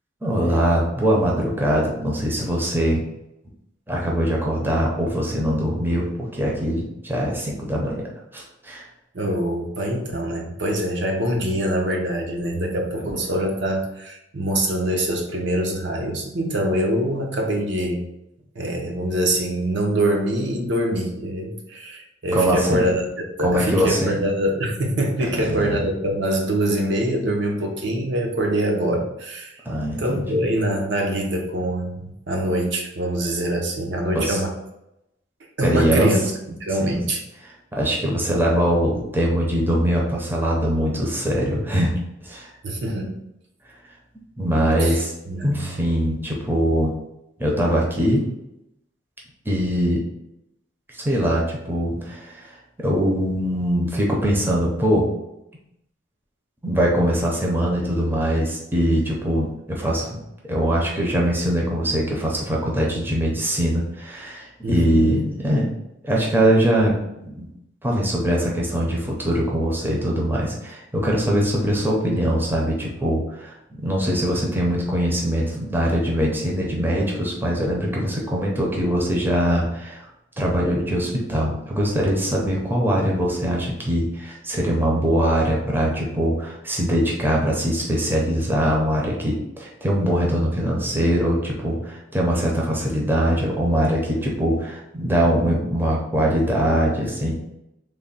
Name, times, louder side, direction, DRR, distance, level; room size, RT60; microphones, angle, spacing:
voice 1, 0.2-3.0 3.9-8.0 8.3-8.9 22.3-22.8 23.4-24.2 25.3-25.9 29.7-30.5 34.1-34.4 35.6-36.2 36.8-37.0 37.7-42.5 44.4-45.1 45.4-46.9 47.4-48.2 49.5-50.0 50.9-55.1 56.6-65.7 66.0-67.5 67.8-80.1 80.4-97.3, equal, 10° right, -3 dB, 0.6 m, -22 dB
voice 2, 9.1-18.0 18.6-22.9 23.4-29.5 30.0-34.5 35.6-36.2 36.6-37.2 42.6-43.1 44.8-45.0 45.3-45.8 64.6-65.2, right 1 dB, 65° right, 1 dB, 0.7 m, -24 dB
3.3 x 2.2 x 3.9 m, 0.86 s
head